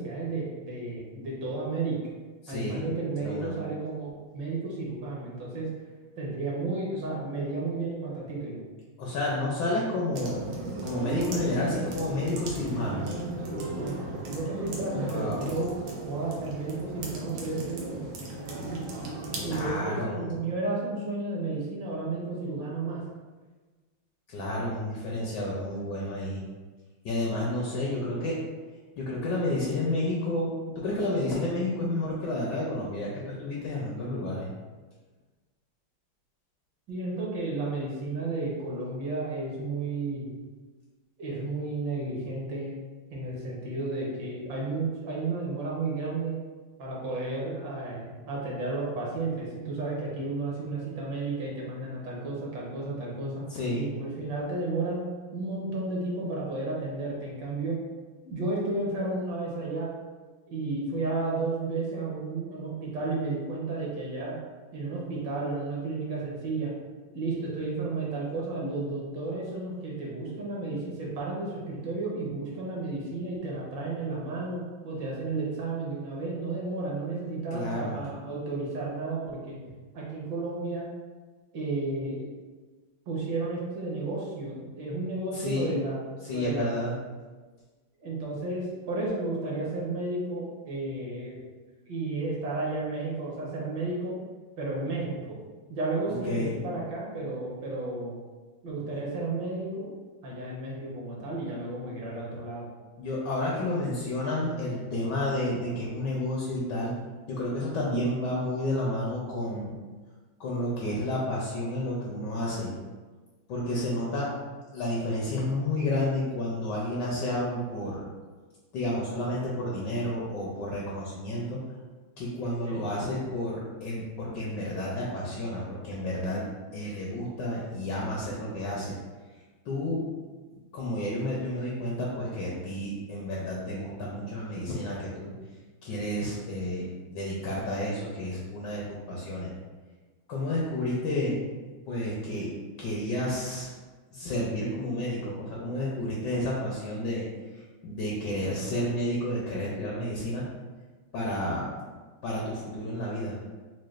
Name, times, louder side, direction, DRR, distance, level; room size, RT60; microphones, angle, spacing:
voice 1, 0.0-2.0 2.5-5.7 6.2-8.6 12.1-12.3 12.8-15.7 16.0-18.0 18.6-23.0 36.9-40.3 41.2-42.8 43.1-46.3 46.8-53.4 53.7-55.0 55.3-57.8 58.2-59.9 60.5-64.4 64.7-66.7 67.1-79.6 79.9-80.8 81.5-82.3 83.1-86.0 86.3-86.9 88.0-91.4 91.9-94.1 94.6-95.4 95.7-98.2 98.6-99.9 100.2-102.7 122.7-122.8, right 3 dB, 65° right, -4 dB, 1.4 m, -32 dB
voice 2, 2.4-2.8 3.2-3.6 9.0-10.5 10.8-13.1 15.1-15.4 19.3-20.3 24.3-26.4 27.0-28.4 29.0-34.5 53.2-53.8 77.5-78.0 85.3-85.8 86.2-86.9 96.2-96.6 103.0-106.9 107.3-109.7 110.4-112.7 113.5-114.3 114.7-118.0 118.7-121.6 122.2-126.4 126.7-129.0 129.6-130.0 130.7-135.3 135.8-136.8 137.1-139.5 140.3-141.4 141.9-142.5 142.8-143.7 144.1-147.3 147.8-150.5 151.1-151.7 152.2-153.4, left 1 dB, 70° left, -4 dB, 1.1 m, -31 dB
sound 1, 10.1-19.7, right 2 dB, 85° right, 1.6 m, -35 dB
6.3 x 2.2 x 2.4 m, 1.3 s
omnidirectional pair, 2.3 m